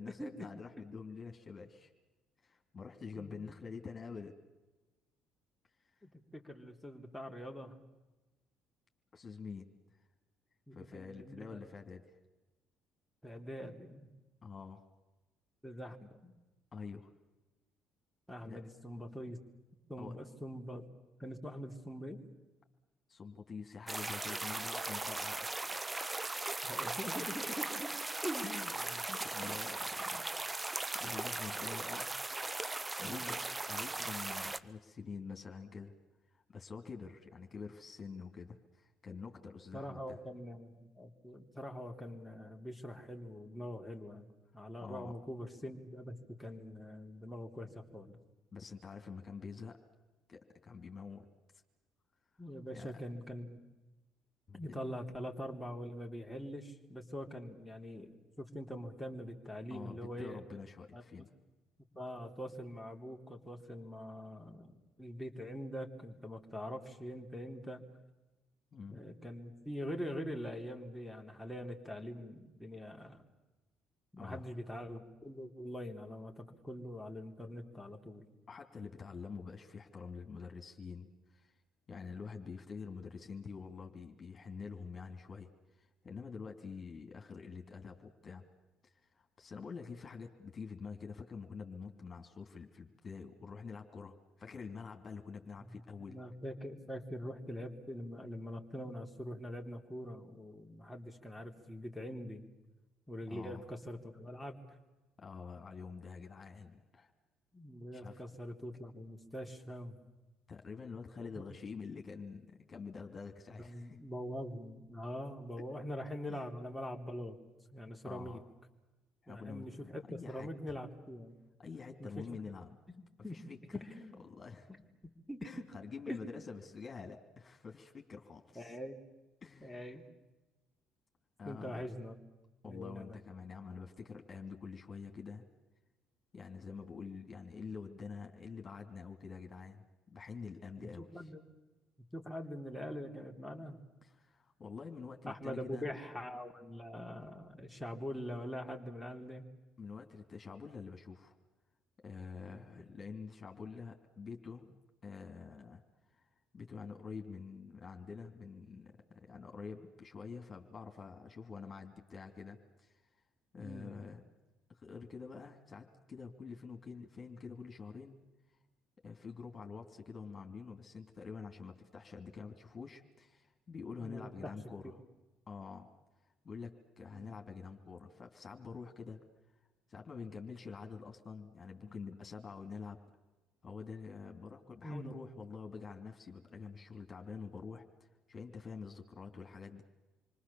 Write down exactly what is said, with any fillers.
الناس ابن عاد راح مديهم لنا الشباش. ما رحتش جنب النخلة دي تاني أبدا. تفتكر الأستاذ بتاع الرياضة؟ أستاذ مين؟ في في الابتدائي ولا في إعدادي؟ في إعدادي. اه. أستاذ أحمد. أيوه. أحمد لا السنباطيس. السنب- هو السنباط كان اسمه أحمد السنباطي. سمبطيسي حاجة زي كده، كان اسمه أحمد فرقة. أنا أنا أحمد فرقة. قريب قريب كان ثلاث سنين مثلا كده. بس هو كبر، يعني كبر في السن وكده. كان نكتة الأستاذ بصراحة أحمد هو ده. كان بصراحة هو كان بيشرح حلو ودماغه حلوة يعني، على الرغم اه. كبر سن ده بس كان دماغه كويسة خالص. بس أنت عارف لما كان بيزهق كان كان بيموت. يا باشا يعني كان كان يطلع ثلاث أربع واللي ما بيحلش، بس هو كان يعني شفت أنت مهتم بالتعليم اه اللي هو بيتقي إيه. ربنا شوية فينا. أتواصل مع أبوك وأتواصل مع البيت عندك، أنت ما بتعرفش أنت أنت مم. كان في غير غير الأيام دي يعني. حاليا التعليم الدنيا ما حدش اه. بيتعلم، كله أونلاين على ما أعتقد، كله على الإنترنت على طول. حتى اللي بيتعلموا بقاش فيه احترام للمدرسين. يعني الواحد بيفتكر المدرسين دي والله بي بيحن لهم يعني شوية. انما دلوقتي اخر قلة ادب وبتاع. بس انا بقول لك ايه، في حاجات بتيجي في دماغي كده. فاكر لما كنا بننط من على السور في ال- في الابتدائي ونروح نلعب كرة؟ فاكر الملعب بقى اللي كنا بنلعب فيه الاول؟ أنا فاكر فاكر رحت لعبت لما لما نطينا من على السور وإحنا لعبنا كورة ومحدش كان عارف في البيت عندي، ورجلي اه. اتكسرت وأنا بلعب. اه على اليوم ده يا جدعان. رجلي مش عارف. اتكسرت وأطلع في المستشفى. تقريبا الواد خالد الغشيم اللي كان كان مدغدغك ساعتها. بوظنا اه بوظ احنا رايحين نلعب، انا بلعب بلاط يعني اه. سيراميك، احنا كنا رايحين نشوف بن- حته اي سيراميك حته، نلعب فيها. اي حته مفيش المهم نلعب. مفيش فكر والله. خارجين من المدرسه بس جهله. مفيش فكر خالص. اي اي بس انت آه. وحشنا والله وانت ايام. كمان يا عم. انا بفتكر الايام دي كل شويه كده. يعني زي ما بقول، يعني ايه اللي ودانا، ايه اللي بعدنا قوي كده يا جدعان. بحن الايام دي قوي. بتشوف حد بتشوف حد من العيال اللي كانت معانا، والله من وقت للتاني احمد ابو كده. بحة ولا شعبولة ولا حد من العيال دي؟ من وقت للتاني شعبولة اللي بشوفه. آه لان شعبولة بيته آه بيته يعني قريب من من عندنا، من يعني قريب شويه، فبعرف اشوفه وانا معدي بتاع كده. مم. آه غير كده بقى ساعات كده كل فين وكين فين كده، كل شهرين. آه، في جروب على الواتس كده هم عاملينه، بس انت تقريبا عشان ما بتفتحش قد كده ما بتشوفوش. بيقولوا ما هنلعب يا جدعان بفتحش كتير. كوره. اه. بيقول لك هنلعب يا جدعان كوره، ففي ساعات بروح كده. ساعات ما بنكملش العدد اصلا، يعني ممكن نبقى سبعه ونلعب. هو ده. آه، بروح كل بحاول اروح مم. والله، وباجي على نفسي ببقى راجع من الشغل تعبان وبروح. عشان انت فاهم الذكريات والحاجات دي.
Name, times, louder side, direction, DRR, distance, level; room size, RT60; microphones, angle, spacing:
voice 1, 0.0-1.9 2.4-4.3 9.1-9.7 10.7-12.2 14.4-14.9 16.7-17.1 18.5-18.6 20.0-20.1 23.1-26.1 28.4-30.3 30.6-32.1 33.0-33.4 33.7-35.9 36.3-40.2 44.8-45.1 48.5-49.8 50.3-51.2 52.7-52.9 54.5-54.6 59.7-61.3 68.7-69.0 74.2-74.5 78.5-81.5 81.9-85.5 85.7-88.4 88.8-96.2 103.3-103.6 105.2-107.1 107.9-108.2 110.5-114.0 116.3-116.5 118.0-118.4 119.2-120.5 121.6-122.8 123.3-123.8 124.2-124.7 125.4-128.7 129.4-129.9 131.4-131.9 132.6-135.4 136.3-141.3 144.0-145.9 149.8-151.4 152.0-154.7 155.0-155.8 156.1-156.2 156.5-163.0 163.5-164.2 164.7-168.2 169.0-174.9 175.5-175.9 176.4-179.2 179.9-183.0 183.6-189.8, left 5 dB, 40° left, 3 dB, 3.1 m, -47 dB
voice 2, 3.2-3.5 6.0-7.8 10.7-11.6 13.2-14.1 15.6-16.3 18.3-19.4 19.9-20.8 21.2-22.2 26.6-27.9 28.2-28.5 29.1-29.2 33.0-33.4 39.7-48.2 52.4-53.6 54.5-58.1 58.4-60.4 60.9-61.0 61.9-64.7 65.0-67.8 68.9-73.2 74.1-78.2 95.6-95.8 96.1-102.4 103.1-104.6 107.5-110.0 111.2-111.3 113.6-117.4 117.7-118.4 119.3-121.4 122.0-122.4 122.9-123.4 123.8-124.2 125.0-125.5 126.1-126.4 128.6-129.0 129.6-130.0 131.4-132.1 132.6-133.2 140.8-141.4 142.1-143.8 145.2-149.5 152.4-152.6 152.9-153.0 163.6-163.9 174.0-174.5 174.8-175.0 177.1-177.4 184.8-185.1, equal, 5° left, 0 dB, 3.7 m, -44 dB
sound 1, 23.9-34.6, right 2 dB, 20° right, 1.3 m, -38 dB
28.0 x 24.0 x 7.2 m, 1.1 s
hypercardioid pair, 55°, 0 cm